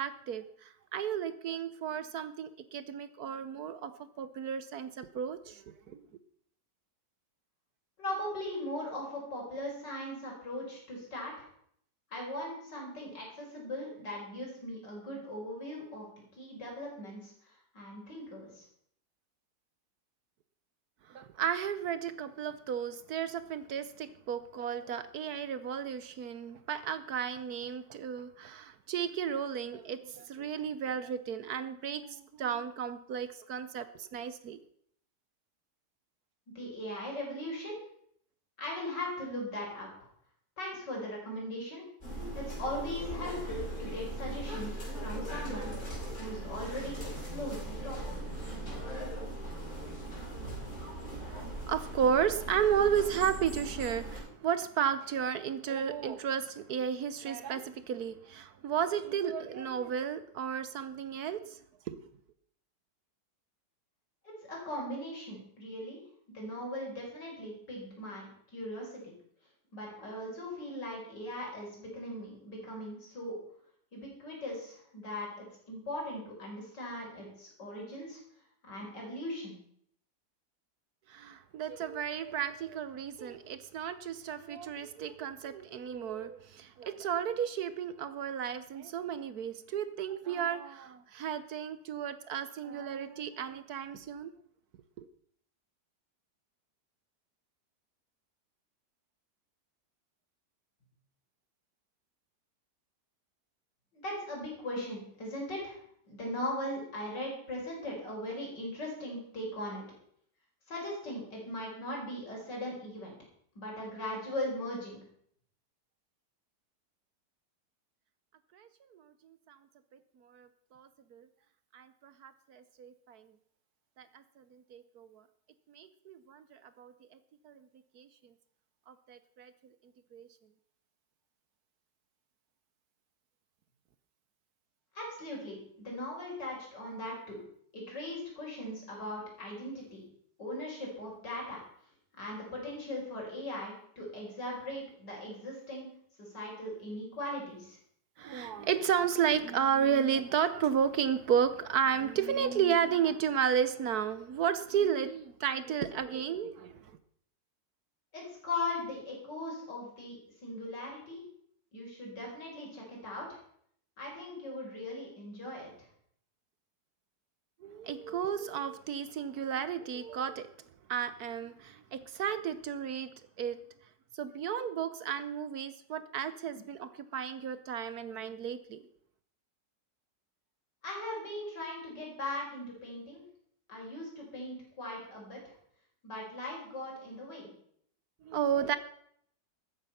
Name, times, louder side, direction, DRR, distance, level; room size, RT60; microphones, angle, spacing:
voice 1, 0.0-3.9 4.2-6.0 21.1-34.6 51.1-61.6 61.9-62.0 81.1-94.3 95.0-95.1 118.5-119.6 120.3-121.3 121.7-123.3 124.0-125.2 125.7-126.9 127.4-127.6 128.0-128.1 128.9-129.5 130.1-130.3 148.2-156.9 167.6-170.5 170.9-173.1 173.4-173.6 174.1-178.8 188.2-188.8, right 8 dB, 65° right, 13 dB, 1.3 m, -33 dB
voice 2, 8.0-11.5 12.1-16.1 16.3-18.6 36.6-37.8 38.6-39.9 40.6-41.8 42.3-45.7 46.2-48.3 64.2-66.0 66.3-69.1 69.7-73.4 73.9-78.2 78.6-79.5 103.9-105.8 106.1-109.8 110.7-113.1 113.6-115.0 134.9-137.4 137.7-140.0 140.4-141.6 142.2-145.9 146.2-147.8 158.1-161.2 161.7-163.4 164.0-165.7 180.8-183.2 183.7-185.6 186.0-187.5, left 1 dB, 80° left, -2 dB, 5.6 m, -39 dB
sound 1, 42.0-54.2, right 1 dB, 45° left, 6.0 m, -39 dB
14.0 x 9.5 x 5.7 m, 0.67 s
omnidirectional pair, 1.9 m